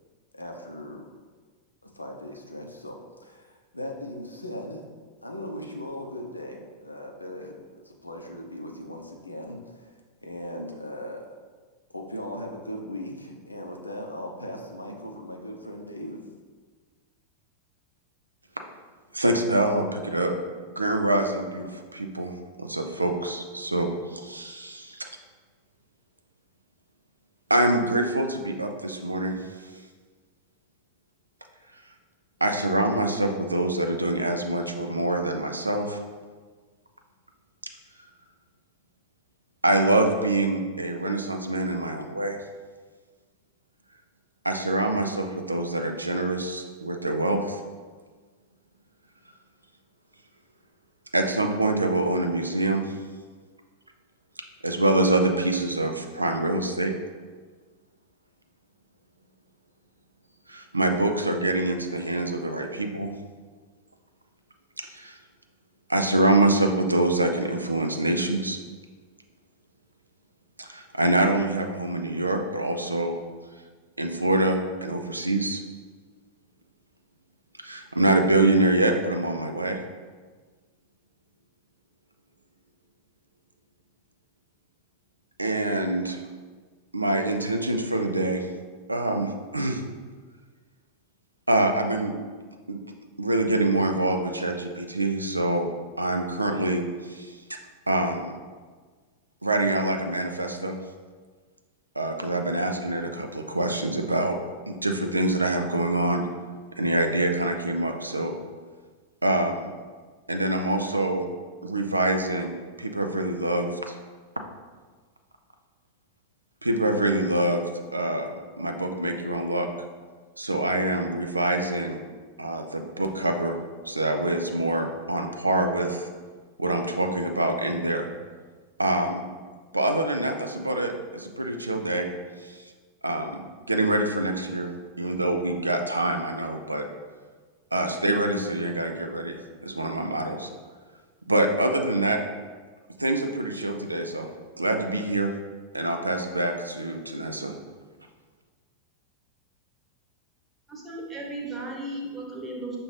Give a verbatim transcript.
after a five-day stretch. So that being said, I'm going to wish you all a good day. Uh, it's a pleasure to be with you once again, and uh, hope you all have a good week. And with that, I'll pass the mic over to my good friend David. Thanks, Pal. I'll pick it up. Grand Rising, beautiful people. What's up, folks? So, I'm grateful to be up this morning. I surround myself with those that are doing as much or more than myself. I love being a Renaissance man in my own way. I surround myself with those that are generous with their wealth. At some point, I will own a museum, as well as other pieces of prime real estate. My books are getting into the hands of the right people. I surround myself with those that can influence nations. I not only have a home in New York, but also in Florida and overseas. I'm not a billionaire yet, but I'm on my way. And my intentions for the day, um, uh, I've been really getting more involved with ChatGPT, so I'm currently um, writing out like a manifesto. Because uh, I've been asking it a couple of questions about different things that I have going on, and the idea kind of came up. So, um, and then I'm also revising. People have really loved. People have really loved uh, my book, Make Your Own Luck. So I am revising uh, the book cover so that way it's more on par with what I'm talking about in there. Um, But other than that, that's about it. It's a pretty chill day. Um, getting ready for next year, even though we've got time, I know, but uh, stay ready, so you gotta get ready is one of my mottos. But other than that, things are pretty chill today, so glad to be here, and I'll pass it back to Janessa. Awesome, everybody. Welcome in.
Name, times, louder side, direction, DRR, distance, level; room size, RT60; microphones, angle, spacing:
voice 1, 0.3-1.1 1.8-4.9 5.2-9.9 10.2-11.4 11.9-16.2, left 1 dB, 85° left, 2 dB, 0.5 m, -38 dB
voice 2, 19.1-20.3 20.8-22.3 22.6-25.1 27.5-29.4 32.4-36.0 37.6-37.7 39.6-42.4 44.4-47.6 51.1-52.9 54.6-56.9 60.5-63.1 64.8-65.2 65.9-68.6 70.6-73.2 74.0-75.6 77.6-79.8 85.4-86.2 86.9-88.5 88.9-89.8 91.5-92.1 92.7-92.8 93.2-95.7 96.0-97.6 97.9-98.3 99.4-100.8 102.0-104.4 104.7-106.2 106.8-108.3 109.2-109.7 110.3-111.2 111.6-112.5 112.8-114.0 116.6-117.6 117.9-118.3 118.6-119.7 120.4-122.0 122.4-123.6 123.9-126.1 126.6-128.1 128.8-129.2 129.7-132.1 132.4-132.6 133.0-133.4 133.7-134.7 135.0-136.9 137.7-140.5 141.3-142.2 143.0-144.3 144.6-145.3 145.7-147.6, right 1 dB, 80° right, 5 dB, 0.3 m, -25 dB
voice 3, 150.7-152.8, right 2 dB, 15° right, -2 dB, 1.0 m, -35 dB
5.9 x 2.5 x 3.1 m, 1.5 s
figure-of-eight pair, 90°, 0 cm